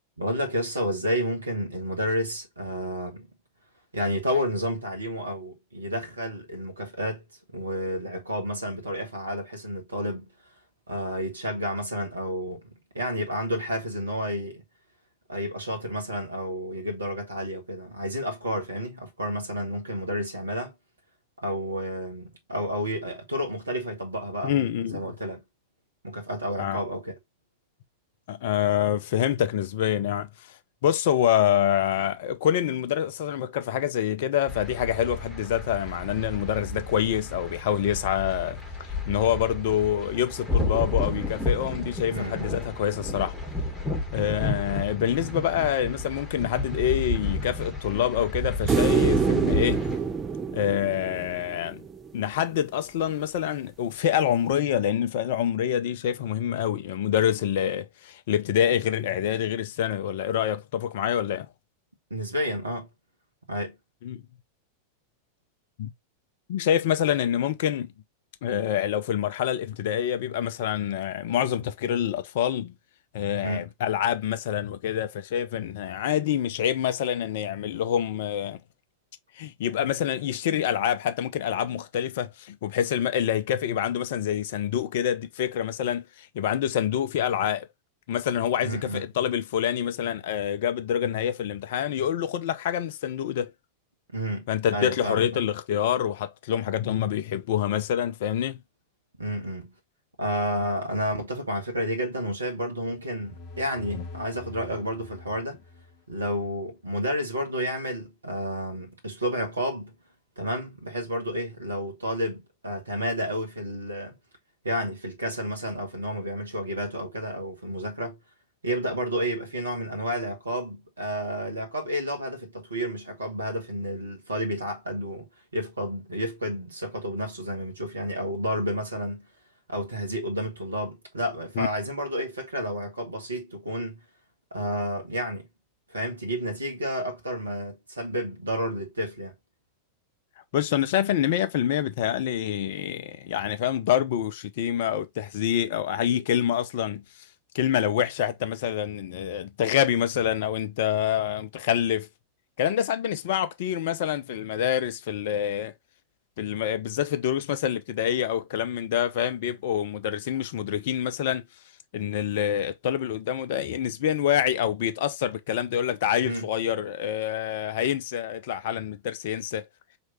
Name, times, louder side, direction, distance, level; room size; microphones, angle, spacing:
voice 1, 0.2-3.3 3.9-7.2 7.5-10.3 10.9-12.7 12.9-14.6 15.3-20.7 21.4-25.4 26.0-27.2 42.1-42.5 62.1-62.9 63.5-63.7 73.4-73.7 88.6-89.0 94.1-95.3 99.2-99.7 100.2-105.6 106.1-109.9 110.4-114.1 114.6-118.2 118.6-125.3 125.5-129.3 129.7-134.0 134.5-135.5 135.9-139.3 166.2-166.4, equal, 75° right, 1.4 m, -30 dB
voice 2, 24.4-25.1 26.6-26.8 28.3-30.6 30.8-43.3 44.1-49.8 50.5-51.8 52.1-61.5 64.0-64.2 65.8-65.9 66.5-67.9 68.4-72.7 73.1-78.6 79.4-87.7 88.1-93.5 94.5-98.6 103.9-104.0 131.6-131.7 140.5-147.0 147.5-152.1 152.6-155.7 156.4-161.5 161.9-169.7, left 10 dB, 55° left, 0.6 m, -26 dB
sound 1, 34.5-50.0, left 2 dB, 5° left, 1.7 m, -31 dB
sound 2, 48.7-51.9 54.5-54.6, right 6 dB, 20° right, 0.6 m, -25 dB
sound 3, 102.9-106.5, left 3 dB, 30° left, 1.0 m, -44 dB
4.5 x 3.3 x 2.9 m
figure-of-eight pair, 90°, 0 cm